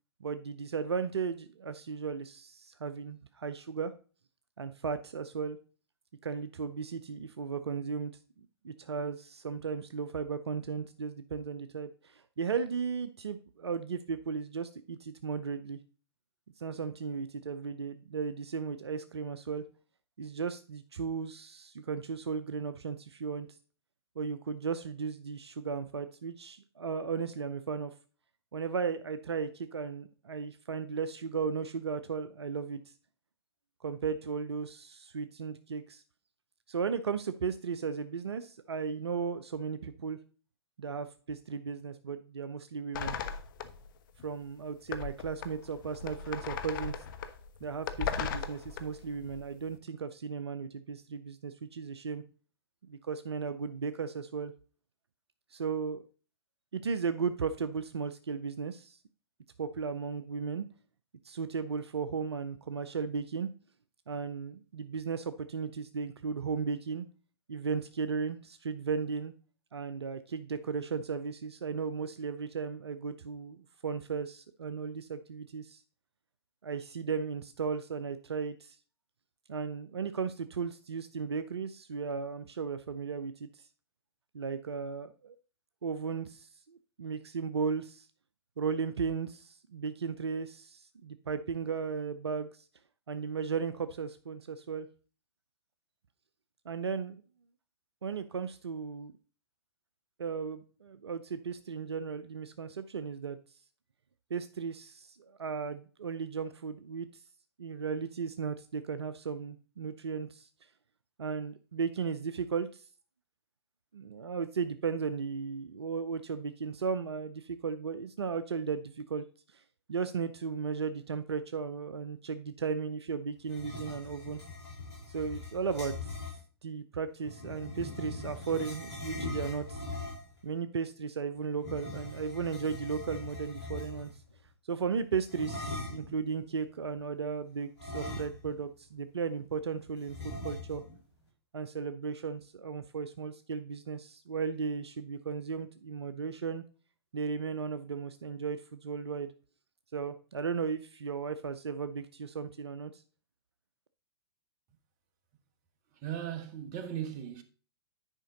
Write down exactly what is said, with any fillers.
But the disadvantage, as usual, is having high sugar and fats as well. It can lead to obesity if overconsumed. It has sometimes low fiber content, just depends on the type. The healthy tip I would give people is just to eat it moderately. It's not something you eat it every day. The, the same with ice cream as well. It's just the choose, you can choose whole grain options if you want, or you could just reduce the sugar and fats, which uh, honestly I'm a fan of. Whenever I, I try a cake and I find less sugar or no sugar at all, I love it compared to all those sweetened cakes. So when it comes to pastries as a business, I know so many people that have pastry business, but they are mostly women from, I would say, my classmates or personal friends or cousins that have pastry business. It's mostly women. I don't think I've seen a man with a pastry business, which is a shame because men are good bakers as well. So it is a good, profitable, small scale business. It's popular among women. It's suitable for home and commercial baking. And the business opportunities they include home baking, event catering, street vending, and uh, cake decoration services. I know mostly every time I go to fun fairs and all these activities, I see them in stalls and I try it. And when it comes to tools used in bakeries, we are, I'm sure we're familiar with it, like uh, ovens, mixing bowls, rolling pins, baking trays, the piping uh, bags, and the measuring cups and spoons as well. And then when it comes to, uh, I would say pastry in general, the misconception is that pastries are only junk food, which in reality is not. They can have some nutrients, and baking is difficult. I would say depends on the wha- what you're baking. Some are difficult, but it's not actually that difficult. Just need to measure the temperature and check the timing if you're baking using an oven. So it's all about the practice. And pastries are foreign, which they are not. Many pastries are even local, and I even enjoy the local more than the foreign ones. So for me, pastries, including cake and other baked soft bread products, they play an important role in food culture and celebrations. Um, for a small scale business. While they should be consumed in moderation, they remain one of the most enjoyed foods worldwide. So I don't know if your wife has ever baked you something or not. Uh, definitely.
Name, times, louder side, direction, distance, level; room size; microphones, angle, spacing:
voice 1, 0.2-3.9 4.6-5.6 6.2-8.2 8.6-15.8 16.6-19.6 20.2-23.5 24.2-27.9 28.5-32.8 33.8-36.0 36.7-40.2 40.8-43.2 44.2-47.0 47.6-52.2 52.9-54.5 55.5-56.0 56.7-59.0 59.6-60.7 61.2-63.5 64.1-67.1 67.5-69.3 69.7-75.8 76.6-78.8 79.5-83.7 84.3-85.4 85.8-88.1 88.6-92.6 93.1-94.9 96.7-97.2 98.0-99.1 100.2-103.4 104.3-107.2 107.6-110.5 111.2-112.8 113.9-119.2 119.5-119.6 119.9-124.4 125.1-126.2 126.6-129.8 130.4-134.1 134.6-140.8 141.5-146.6 147.1-149.3 149.9-153.0, right 5 dB, 75° right, 0.6 m, -35 dB
fader automation piezo, 42.9-43.9 44.2-44.3 44.9-49.5, left 7 dB, 50° left, 0.8 m, -38 dB
sound 1, 123.5-126.4 127.2-130.4 131.6-134.2 135.3-136.1 137.8-138.7 139.0-139.1 140.1-140.9, left 2 dB, 80° left, 4.1 m, -41 dB
voice 2, 156.0-157.4, right 10 dB, 35° right, 1.2 m, -37 dB
10.0 x 5.1 x 3.8 m
figure-of-eight pair, 115°, 14 cm